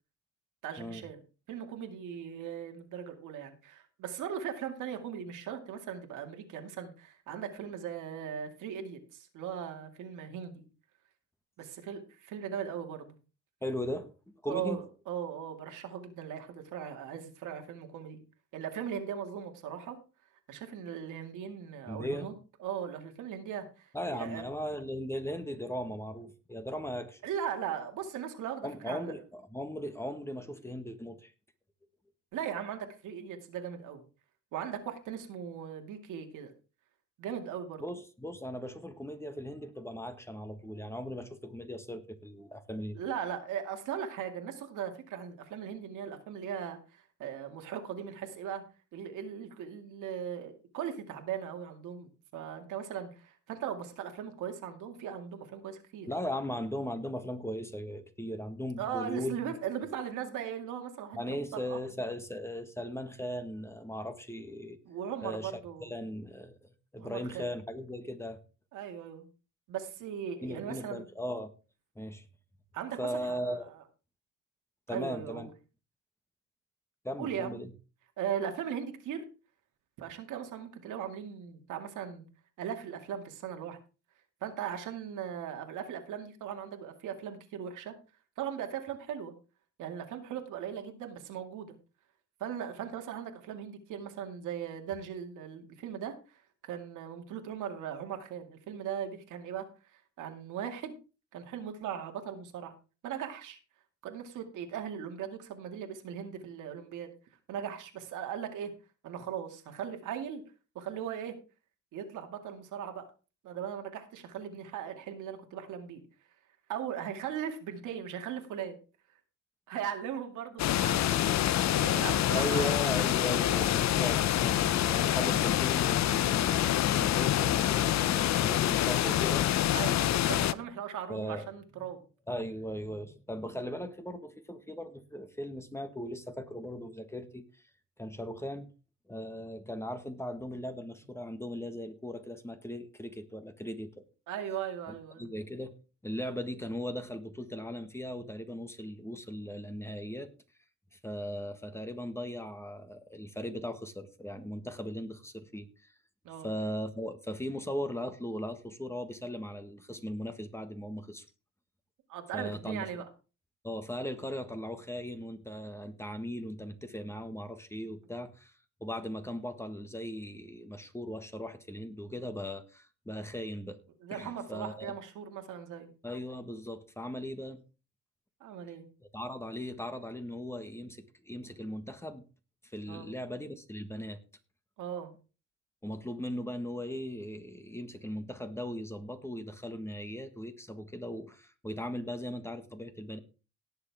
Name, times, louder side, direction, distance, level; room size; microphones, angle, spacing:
voice 1, 0.6-1.2 1.5-10.7 11.6-13.2 14.5-18.2 18.5-20.0 20.5-22.4 22.6-24.4 27.2-29.1 32.3-34.0 34.5-36.5 37.2-37.8 42.9-48.6 48.9-56.1 58.8-61.8 64.9-65.9 67.0-67.5 68.7-69.3 69.7-71.0 72.7-73.6 74.9-75.5 77.2-77.6 78.2-79.2 80.0-82.2 82.6-83.8 84.4-87.9 88.4-89.3 89.8-91.8 92.4-99.7 100.2-100.9 101.3-102.7 103.0-103.6 104.0-107.1 107.5-108.7 109.0-110.4 110.7-111.3 111.9-113.0 113.4-116.0 116.7-118.8 119.7-122.9 129.7-132.0 144.3-145.3 156.2-156.5 162.1-163.1 174.0-175.9 178.4-178.9 182.9-183.1 184.8-185.1, right 9 dB, 90° right, 2.3 m, -38 dB
voice 2, 13.6-14.1 14.4-14.8 21.9-22.3 23.9-27.2 28.6-31.3 37.8-43.0 56.1-59.6 61.1-64.8 65.2-65.5 65.8-66.6 66.9-68.4 70.4-71.5 72.0-72.2 73.0-73.7 74.9-75.5 77.0-77.7 122.3-129.4 131.1-131.5 131.8-131.9 132.3-137.4 138.0-138.7 139.1-144.0 144.9-145.7 146.0-150.3 150.9-155.9 156.4-161.3 162.3-163.0 163.6-168.5 168.8-173.8 174.1-174.9 176.0-177.6 179.1-182.2 182.7-184.2 185.8-193.2, equal, 10° left, 1.6 m, -38 dB
sound 1, 120.6-130.5, left 12 dB, 65° left, 0.7 m, -26 dB
18.0 x 6.8 x 3.5 m
cardioid pair, 90°, 30 cm